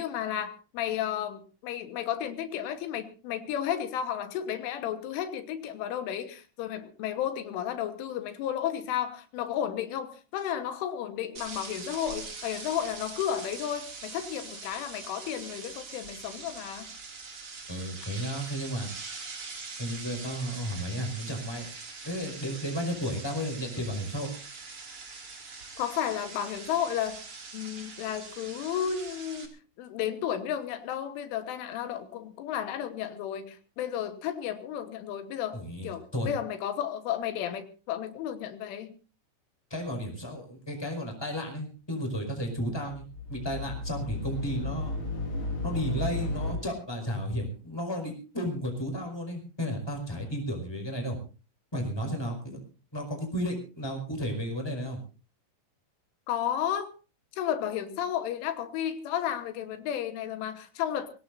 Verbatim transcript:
Nhưng mà là mày ờ, mày mày có tiền tiết kiệm ấy thì mày mày tiêu hết thì sao, hoặc là trước đấy mày đã đầu tư hết tiền tiết kiệm vào đâu đấy rồi mày mày vô tình bỏ ra đầu tư rồi mày thua lỗ thì sao, nó có ổn định không? Tất nhiên là nó không ổn định bằng bảo hiểm xã hội. Bảo hiểm xã hội là nó cứ ở đấy thôi, mày thất nghiệp một cái là mày có tiền rồi, với có tiền mày sống rồi mà. Ừ, thế nhá. Thế nhưng mà bây giờ tao hỏi mày nha, chẳng may Ê, đến, đến bao nhiêu tuổi tao mới được nhận tiền bảo hiểm xã hội? Có phải là bảo hiểm xã hội là là cứ đến tuổi mới được nhận đâu, bây giờ tai nạn lao động cũng cũng là đã được nhận rồi, bây giờ thất nghiệp cũng được nhận rồi, bây giờ Ui, kiểu thôi bây giờ mày có vợ vợ mày đẻ mày vợ mày cũng được nhận vậy. cái bảo hiểm xã hội, cái cái gọi là tai nạn ấy, như vừa rồi tao thấy chú tao nhá, bị tai nạn xong thì công ty nó nó delay, nó chậm và trả bảo hiểm, nó còn bị bùng của chú tao luôn ấy, nên là tao chả tin tưởng gì về cái này đâu. Mày thử nói xem nào, nó có cái quy định nào cụ thể về cái vấn đề này không? Có, trong luật bảo hiểm xã hội đã có quy định rõ ràng về cái vấn đề này rồi mà, trong luật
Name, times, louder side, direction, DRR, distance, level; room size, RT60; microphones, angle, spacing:
voice 1, 0.0-16.9 25.8-27.2 27.5-38.9 56.3-56.9 57.3-61.1, left 10 dB, 80° left, 8 dB, 3.7 m, -33 dB
sound 1, 11.3-29.5, right 4 dB, 35° right, 2.9 m, -43 dB
voice 2, 17.7-18.9 19.8-21.7 22.0-24.3 35.5-36.3 39.7-44.9 45.6-51.2 51.7-52.6 52.9-55.0, equal, 5° left, 3 dB, 4.7 m, -33 dB
sound 2, 42.9-46.5, left 2 dB, 50° left, 6.1 m, -33 dB
24.5 x 17.5 x 2.6 m, 0.35 s
omnidirectional pair, 5.6 m